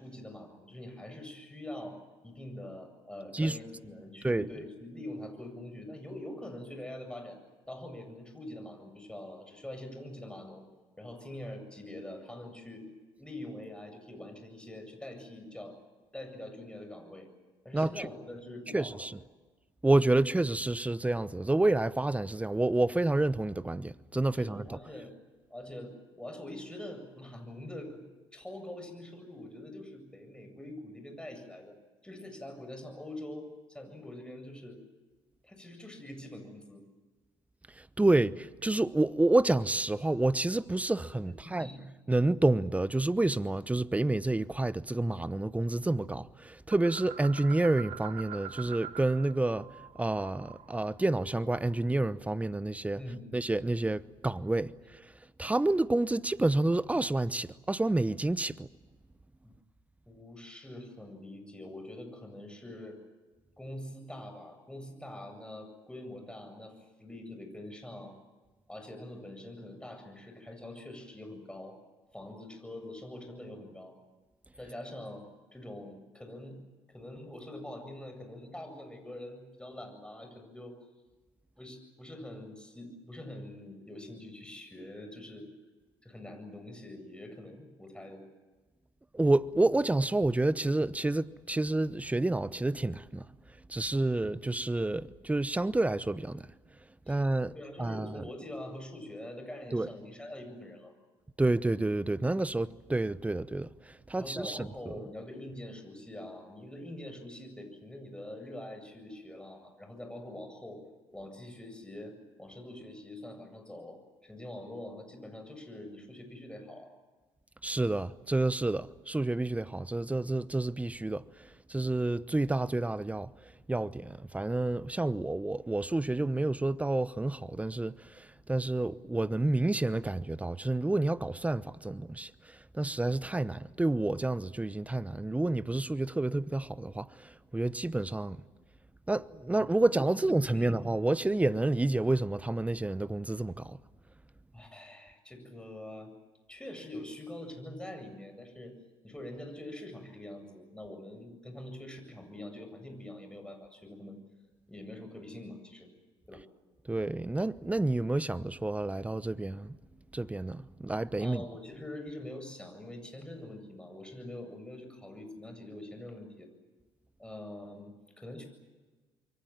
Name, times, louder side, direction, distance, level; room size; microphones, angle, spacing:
voice 1, 0.0-2.0 2.2-7.4 7.7-10.6 11.0-12.8 13.2-15.8 16.1-17.3 17.6-19.1 24.3-25.1 25.5-28.0 28.3-31.8 32.0-34.8 35.4-36.8 41.4-41.8 53.0-53.3 60.1-63.0 63.6-68.1 68.7-71.8 72.1-73.9 74.6-76.6 76.9-80.7 81.6-85.5 86.0-88.2 97.1-97.2 97.5-100.9 104.2-110.8 111.1-116.9 139.4-139.5 140.5-140.7 144.5-146.1 146.5-148.7 149.0-154.2 154.7-155.9 156.3-156.4 161.2-166.5 167.2-168.4, left 1 dB, 5° left, 8.0 m, -44 dB
voice 2, 17.7-18.1 18.7-19.1 19.8-24.8 37.8-41.7 42.1-53.0 53.3-55.1 55.4-58.7 89.1-93.3 93.7-96.5 97.1-97.5 97.8-98.2 99.7-99.9 101.4-104.9 117.6-121.3 121.7-138.4 139.1-143.8 156.9-159.8 160.1-161.5, right 2 dB, 10° right, 0.9 m, -29 dB
sound 1, 46.7-49.3 49.6-51.9, right 9 dB, 55° right, 1.7 m, -44 dB
28.0 x 23.5 x 7.4 m
hypercardioid pair, 60°, 13 cm